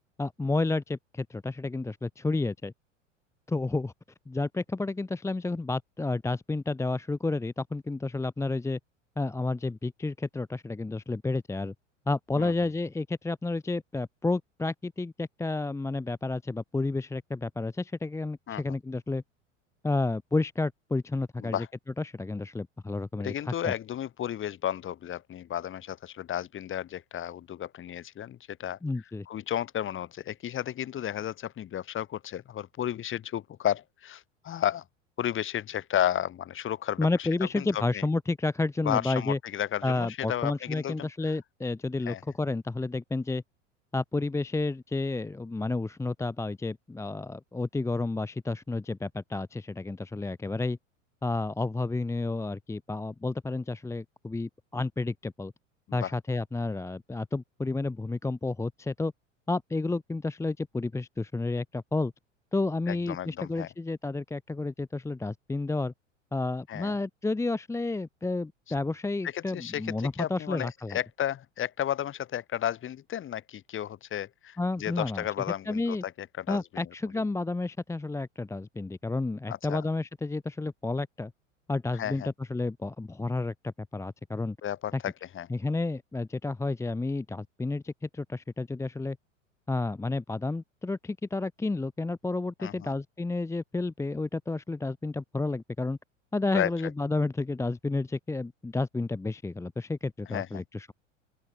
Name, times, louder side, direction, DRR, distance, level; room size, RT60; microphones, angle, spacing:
voice 1, 0.2-2.7 3.5-3.9 4.3-8.8 9.2-11.7 12.1-19.2 19.8-21.7 22.0-23.7 28.8-29.3 37.0-39.4 39.8-43.4 43.9-50.8 51.2-55.5 55.9-59.1 59.5-62.1 62.5-65.9 66.3-71.0 74.6-75.3 75.6-76.0 76.5-81.3 81.7-84.6 84.9-85.0 85.5-89.2 89.7-96.0 96.3-100.9, left 3 dB, 5° left, 1.4 m, -31 dB
voice 2, 23.2-28.8 29.3-34.8 35.2-37.3 37.6-38.0 38.9-41.1 42.1-42.2 55.9-56.1 62.9-63.7 66.7-66.9 69.3-69.8 70.2-76.8 79.5-79.8 81.9-82.3 84.6-85.5 92.6-92.9 96.5-96.7 100.3-100.6, left 11 dB, 30° left, 7.4 m, -33 dB
open air
figure-of-eight pair, 80°, 38 cm